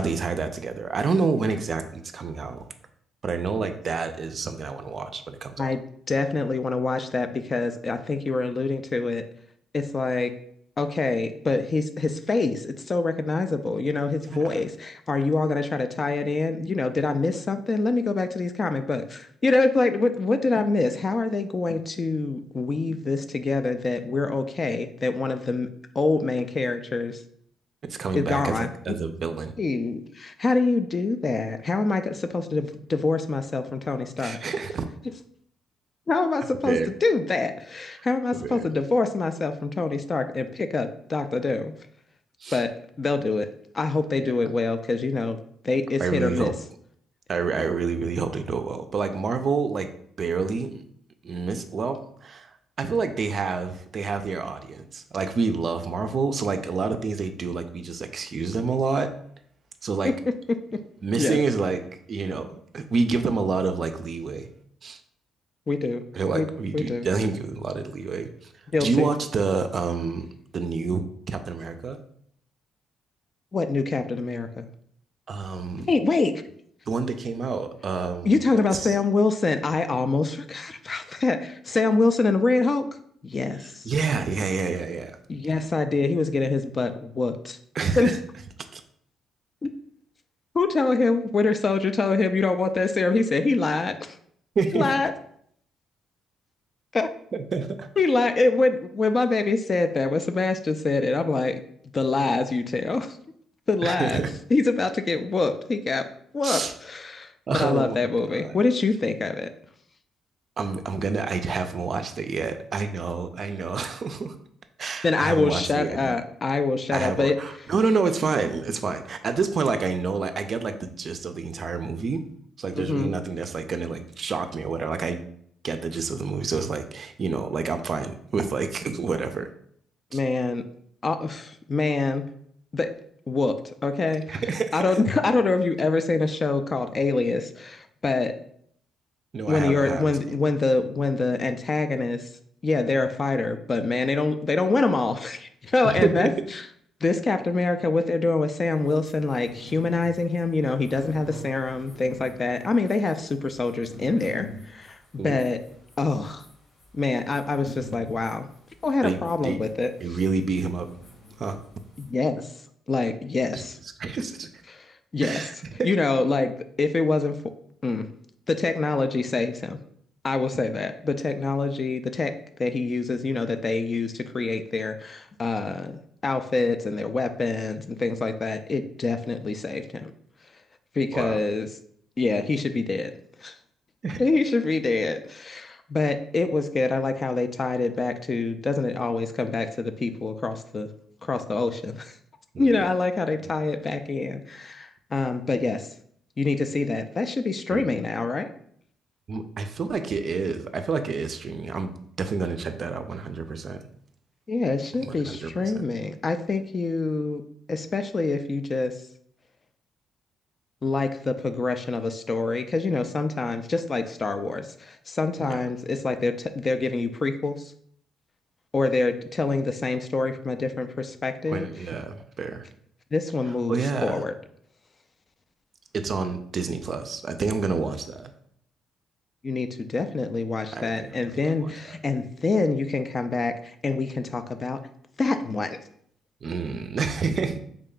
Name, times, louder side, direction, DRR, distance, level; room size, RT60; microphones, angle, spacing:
voice 1, 0.0-2.6 3.2-5.8 14.2-14.6 27.8-29.5 34.2-34.9 36.6-36.9 38.0-38.1 38.3-38.7 42.4-42.6 44.2-44.3 46.0-46.5 47.3-49.9 50.2-50.8 51.2-59.1 59.8-60.1 61.0-61.8 62.1-64.5 64.8-65.0 66.1-68.3 68.8-70.3 70.5-72.0 75.3-75.9 76.9-78.4 78.7-79.0 83.8-85.2 87.7-88.2 88.7-88.8 94.6-95.0 97.3-97.9 103.8-104.3 106.4-106.7 107.5-108.5 110.6-114.3 114.8-116.2 116.9-122.2 122.6-125.2 125.6-129.5 130.1-130.2 134.3-134.8 139.3-140.1 145.8-146.3 155.2-155.5 159.0-159.6 160.0-160.9 161.4-161.6 163.5-163.6 164.0-164.5 165.2-165.9 181.1-181.4 184.0-184.2 192.5-192.8 197.7-197.8 199.3-203.8 205.0-205.9 215.4-215.6 221.5-222.7 223.7-224.2 225.9-228.3 230.7-232.0 236.4-237.6, right 4 dB, 50° right, 8 dB, 0.4 m, -28 dB
voice 2, 5.6-9.2 9.7-10.4 10.8-25.7 26.0-27.2 28.1-28.7 29.6-34.4 36.1-41.7 42.5-42.7 43.0-43.5 43.7-45.4 45.6-46.5 60.0-60.8 61.2-61.4 65.7-66.0 66.3-66.5 66.7-67.1 68.7-69.1 73.5-74.7 75.7-76.4 78.3-82.9 83.2-83.8 85.3-87.6 88.0-88.1 90.5-94.1 94.7-95.1 96.9-97.1 98.0-101.6 101.9-103.2 103.7-104.2 104.5-106.1 106.3-109.5 115.0-117.4 122.7-123.1 130.1-130.6 131.0-132.2 132.7-132.9 133.3-134.4 134.7-138.4 139.5-142.2 142.6-146.3 147.0-155.0 155.2-155.6 156.0-156.4 156.9-158.5 158.8-159.9 162.0-162.5 162.9-163.8 164.7-164.8 165.1-165.4 165.8-167.4 167.8-168.1 168.5-169.8 170.2-172.3 172.6-180.1 181.0-181.7 182.2-183.1 183.4-183.5 184.2-190.9 191.2-192.1 192.6-195.9 196.4-198.5 204.5-207.4 207.7-209.0 210.8-217.7 218.7-221.7 223.1-223.7 224.0-224.3 229.4-233.5 233.8-234.8 235.2-235.8, left 3 dB, 35° left, 9 dB, 0.3 m, -25 dB
sound 1, 148.7-162.1, left 1 dB, 70° left, 1.3 m, -44 dB
3.5 x 2.2 x 3.8 m, 0.66 s
cardioid pair, 90°, 0 cm